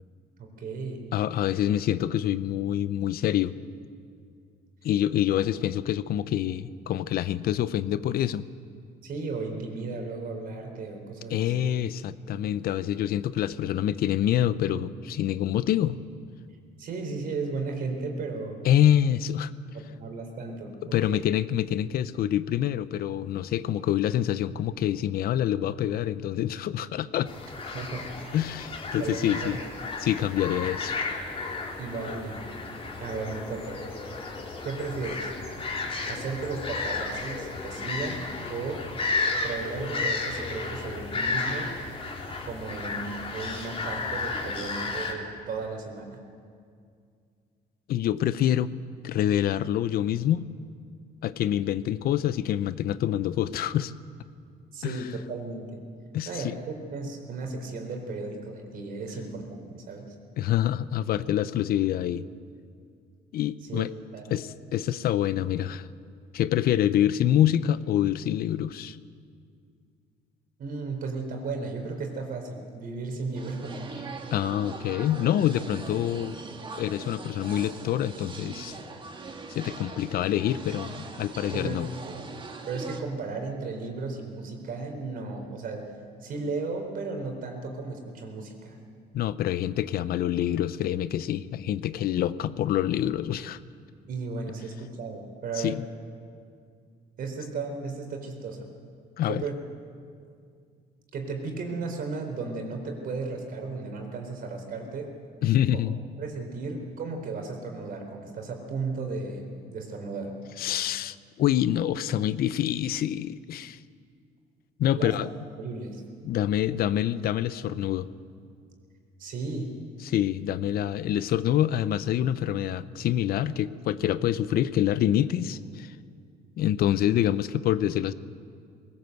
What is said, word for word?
Ok. A, a veces me siento que soy muy, muy serio. Y yo, y yo a veces pienso que eso como que, como que la gente se ofende por eso. Sí, o intimida luego hablarte o cosas así. Exactamente, a veces yo siento que las personas me tienen miedo, pero sin ningún motivo. Sí, sí, sí, eres buena gente, pero Eso, porque no hablas tanto. Ok. pero me tienen, me tienen que descubrir primero, pero no sé, como que doy la sensación como que si me hablan les voy a pegar, entonces, entonces sí, sí, sí cambiaría eso. Bueno, a ver, me toca. ¿Qué prefieres? ¿Hacer que los paparazzis te sigan o tratar de saber secretos sobre ti mismo como en una parte del periódico toda la semana? Y yo prefiero revelarlo yo mismo a que me inventen cosas y que me mantengan tomando fotos. Sí, totalmente. No, y Sí. aparte tienes una sección del periódico de ti, eres importante, ¿sabes? Aparte la exclusividad ahí. Y Sí, bueno, total. es, esta está buena, mira. ¿Qué prefieres, vivir sin música o vivir sin libros? Mm, pues ni tan buena, yo creo que está fácil vivir sin libros. Ah, ok. No, de pronto eres una persona muy lectora, entonces se te complicaba elegir, pero al parecer no. Pero, pero es que comparar entre libros y música, no. O sea, sí leo, pero no tanto como escucho música. No, pero hay gente que ama los libros, créeme que sí. Hay gente que es loca por los libros. Y bueno, sí he escuchado. Pero a ver, Sí, este está, este está chistoso. a ¿Qué ver. prefieres? ¿Que te pique en una zona donde no te puedes rascar o donde no alcanzas a rascarte? ¿O presentir como que vas a estornudar, como que estás a punto de, de estornudar? Uy, no, está muy difícil. No, pero Las dos ah, horribles. dame, dame, el- dame el estornudo. Sí, Sí, dame la, el estornudo. Además hay una enfermedad similar que cualquiera puede sufrir, que es la rinitis. Entonces, digamos que por decirlo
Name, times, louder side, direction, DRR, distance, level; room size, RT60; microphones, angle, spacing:
voice 1, 0.4-1.0 9.0-11.7 16.8-18.7 19.7-20.7 21.1-21.2 27.7-28.2 29.0-29.6 31.8-32.4 33.0-33.8 34.6-35.3 36.1-38.9 39.4-41.7 42.4-46.2 54.7-55.8 56.2-60.1 63.7-63.8 64.1-64.2 70.6-73.9 81.5-82.3 82.7-85.9 86.2-88.8 94.1-95.8 97.2-98.7 99.3-99.5 101.1-105.1 105.7-105.8 106.2-110.3 114.9-115.2 115.6-116.0 119.2-119.7, right 4 dB, 60° right, 4 dB, 4.2 m, -35 dB
voice 2, 1.1-3.6 4.8-8.4 11.3-16.0 18.6-19.5 20.8-27.3 28.3-29.6 30.0-31.1 47.9-48.7 49.0-50.5 51.2-53.9 54.8-55.0 56.1-56.6 60.4-62.2 63.3-63.9 64.3-65.9 66.3-69.0 74.3-76.4 76.8-78.8 79.5-81.9 89.1-93.6 95.5-95.8 99.2-99.4 105.4-106.0 110.6-113.8 114.8-115.3 116.2-118.1 120.0-126.0 126.6-128.1, left 11 dB, 65° left, 15 dB, 0.7 m, -26 dB
sound 1, 27.3-45.1, left 3 dB, 35° left, 3.2 m, -33 dB
sound 2, 73.3-83.0, right 4 dB, 30° right, 1.8 m, -41 dB
20.5 x 19.0 x 8.0 m, 2.2 s
cardioid pair, 110°, 17 cm